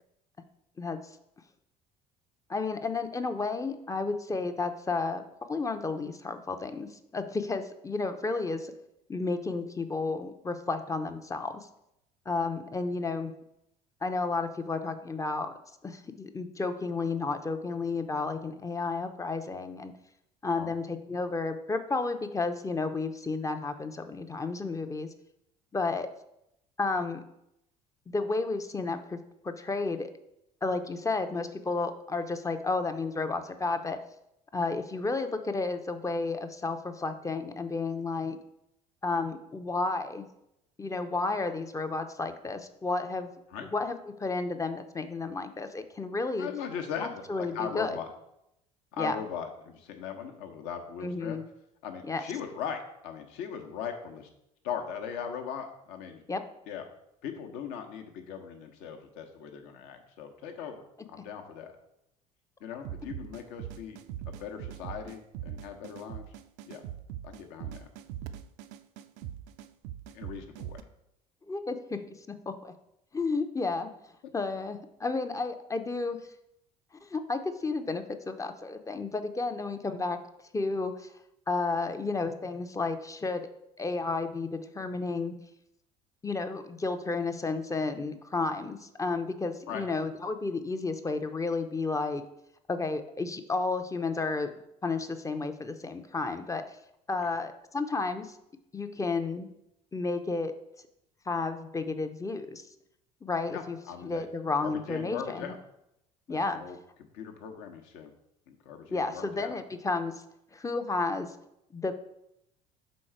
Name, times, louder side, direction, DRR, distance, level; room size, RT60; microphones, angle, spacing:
voice 1, 2.5-5.2 5.5-8.7 9.1-11.7 12.3-13.3 14.0-15.5 15.8-19.9 20.4-25.1 25.7-26.1 26.8-27.2 28.1-29.2 29.4-30.1 30.6-34.0 34.5-38.4 39.0-40.3 40.8-43.3 43.6-46.5 47.0-48.0 49.0-49.2 51.0-51.4 52.1-52.2 56.3-56.4 71.5-72.7 73.1-73.9 74.3-76.2 77.0-80.2 80.5-81.1 81.5-83.5 83.8-85.3 86.2-92.2 92.7-94.5 94.8-96.8 97.1-98.4 98.7-99.5 99.9-100.5 101.3-102.6 103.2-103.8 104.0-105.5 106.3-106.6 108.9-110.2 110.5-111.3 111.7-111.9, left 3 dB, 15° left, 8 dB, 0.6 m, -32 dB
voice 2, 46.4-48.1 48.9-51.4 51.8-54.3 54.6-56.2 56.7-56.8 57.2-61.8 62.6-64.0 64.3-66.2 66.7-66.8 67.2-67.9 70.1-70.8 89.7-89.8 97.2-97.3 103.5-104.3 104.6-105.6 106.3-106.8 107.1-108.1 108.5-109.5, left 7 dB, 60° left, 5 dB, 0.9 m, -39 dB
sound 1, 62.8-70.8, right 11 dB, 55° right, 0.5 m, -41 dB
6.3 x 3.9 x 4.4 m, 0.80 s
figure-of-eight pair, 60°, 21 cm